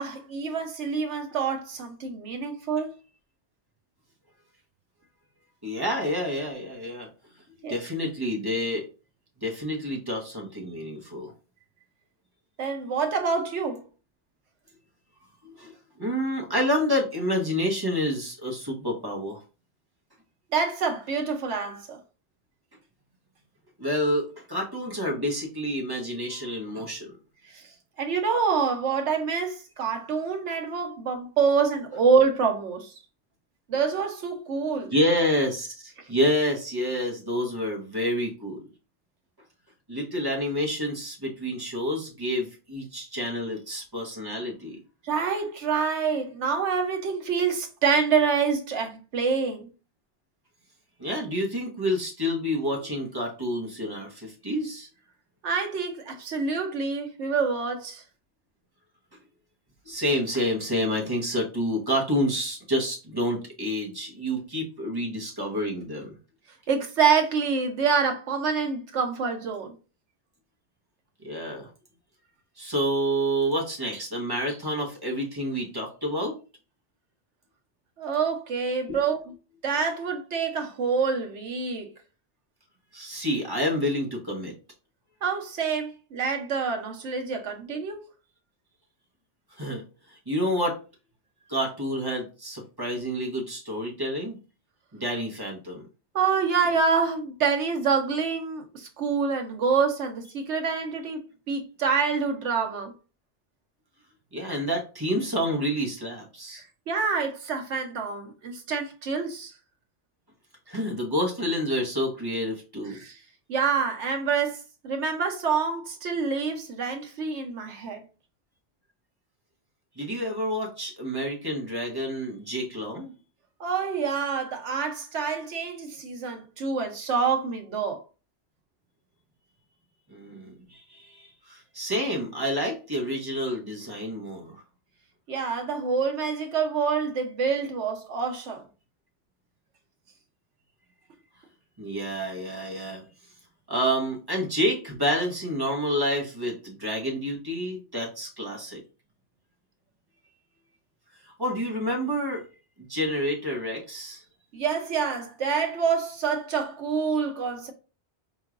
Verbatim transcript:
Even silly ones thought something meaningful. Yeah, yeah, yeah, yeah, yeah. Yeah. Definitely, they definitely taught something meaningful. Then what about you? Mm, I learned that imagination is a superpower. That's a beautiful answer. Well, cartoons are basically imagination in motion. And you know what I miss? Cartoon Network bumpers and old promos. Those were so cool. Yes, yes, yes, those were very cool. Little animations between shows gave each channel its personality. Right, right. Now everything feels standardized and plain. Yeah, do you think we'll still be watching cartoons in our fifties? I think absolutely we will watch. Same, same, same. I think so too. Cartoons just don't age. You keep rediscovering them. Exactly. They are a permanent comfort zone. Yeah. So, what's next? A marathon of everything we talked about? Okay, bro. That would take a whole week. See, I am willing to commit. Oh, same. Let the nostalgia continue. You know what cartoon had surprisingly good storytelling? Danny Phantom. Oh, yeah, yeah. Danny's juggling, school and ghosts and the secret identity, peak childhood drama. Yeah, and that theme song really slaps. Yeah, it's a phantom. Instant chills. The ghost villains were so creative too. Yeah, Embrace. Remember song still lives rent free in my head. Did you ever watch American Dragon Jake Long? Oh yeah, the art style changed in season two and shocked me though. Hmm. Same, I like the original design more. Yeah, the whole magical world they built was awesome. Yeah, yeah, yeah. Um, and Jake balancing normal life with dragon duty, that's classic. Oh, do you remember Generator Rex? Yes, yes, that was such a cool concept.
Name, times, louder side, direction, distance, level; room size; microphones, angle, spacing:
voice 1, 0.0-3.0 7.6-7.7 12.6-13.8 20.5-22.0 27.5-27.6 28.0-32.9 33.7-34.9 45.0-49.7 55.4-58.0 66.7-69.7 78.0-79.2 79.6-81.9 85.2-88.0 96.1-102.9 106.9-109.5 112.9-113.2 113.5-118.0 123.6-128.0 135.3-138.6 154.5-157.7, right 5 dB, 75° right, 1.1 m, -26 dB
voice 2, 5.6-7.1 7.7-8.9 9.4-11.3 15.4-19.4 23.8-27.1 34.9-38.7 39.9-44.8 51.0-54.9 59.8-66.1 71.2-71.7 72.6-76.4 78.9-79.0 82.9-84.5 89.5-90.8 91.5-94.4 94.9-95.8 104.3-106.6 110.7-113.0 120.0-123.1 130.1-134.6 141.8-143.0 143.7-148.8 151.2-152.5 152.8-154.2, equal, 20° right, 1.0 m, -28 dB
4.5 x 3.1 x 2.4 m
omnidirectional pair, 1.2 m